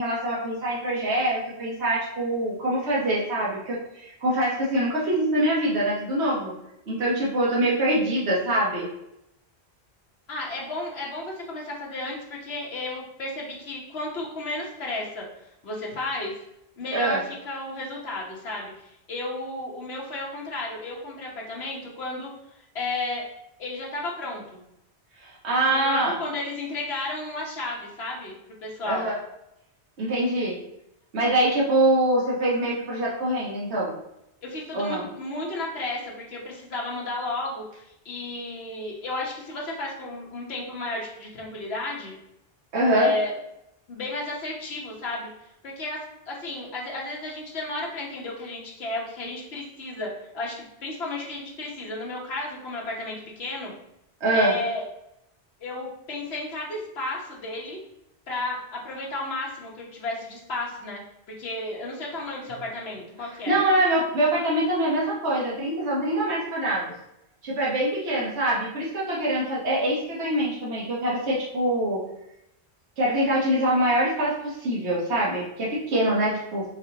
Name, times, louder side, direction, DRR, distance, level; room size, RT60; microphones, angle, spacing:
voice 1, 0.0-6.5 6.9-8.9 16.9-17.2 25.2-26.1 28.8-29.2 30.0-30.6 31.1-33.9 34.7-35.0 42.7-43.1 54.2-54.5 63.5-66.9 67.4-72.0 73.0-76.6, right 1 dB, 80° right, -6 dB, 1.4 m, -24 dB
voice 2, 10.3-16.3 16.8-23.2 23.6-24.6 25.7-29.1 34.4-42.2 42.9-43.3 43.9-45.3 45.6-46.0 46.3-53.7 54.3-54.8 55.6-57.8 58.3-61.0 61.4-63.6, left 2 dB, 70° left, -2 dB, 1.4 m, -33 dB
5.4 x 3.4 x 2.9 m, 0.83 s
omnidirectional pair, 1.1 m